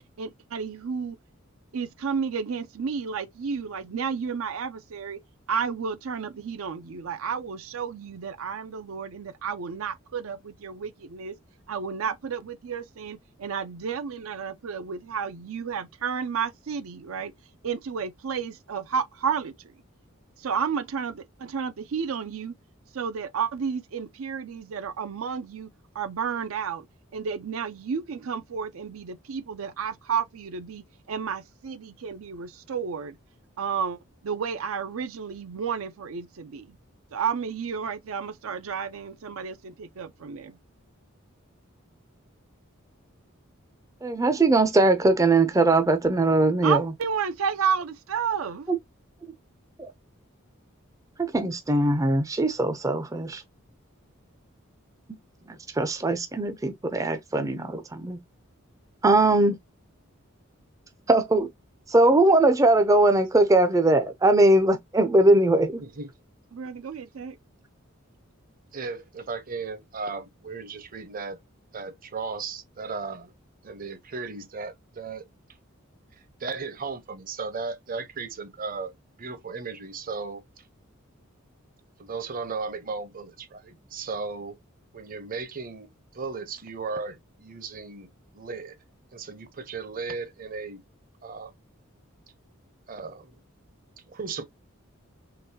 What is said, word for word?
anybody who is coming against me, like you, like now you're my adversary, I will turn up the heat on you. Like I will show you that I'm the Lord and that I will not put up with your wickedness. I will not put up with your sin, and I definitely not going to put up with how you have turned my city, right, into a place of har harlotry. So I'm going to turn up the, turn up the heat on you so that all these impurities that are among you are burned out, and that now you can come forth and be the people that I've called for you to be, and my city can be restored um, the way I originally wanted for it to be. So I'm a yield right there. I'm going to start driving. Somebody else can pick up from there. How's she going to start cooking and cut off at the middle of the meal? I didn't want to take all the stuff. I can't stand her. She's so selfish. I trust light-skinned people. They act funny all the time. Um. So, so who want to try to go in and cook after that? I mean, but anyway. Brother, go ahead, Tech. If if I can, um, we were just reading that that dross that uh and the impurities that that that hit home for me. So that that creates a uh, beautiful imagery. So for those who don't know, I make my own bullets, right? So when you're making bullets, you are using lead, and so you put your lead in a um, um, crucible,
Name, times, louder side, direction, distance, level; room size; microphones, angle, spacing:
voice 1, 0.2-1.2 1.7-5.2 5.5-11.3 11.7-17.3 17.6-19.7 20.4-22.5 22.9-26.9 27.1-33.2 33.6-36.8 37.1-40.6 46.6-48.7 66.5-67.4, right 6 dB, 85° right, 0.5 m, -31 dB
voice 2, 44.0-46.8 51.2-53.4 55.8-58.2 59.0-59.6 61.1-61.5 61.9-65.8, right 2 dB, 15° right, 0.4 m, -20 dB
voice 3, 65.8-66.1 68.7-71.4 71.7-73.3 73.6-75.2 76.4-78.9 79.2-80.6 82.0-84.6 84.9-88.1 88.3-88.8 89.1-90.8 91.2-91.5 92.9-93.3 94.1-94.4, right 4 dB, 45° right, 0.7 m, -36 dB
3.9 x 3.0 x 2.6 m
head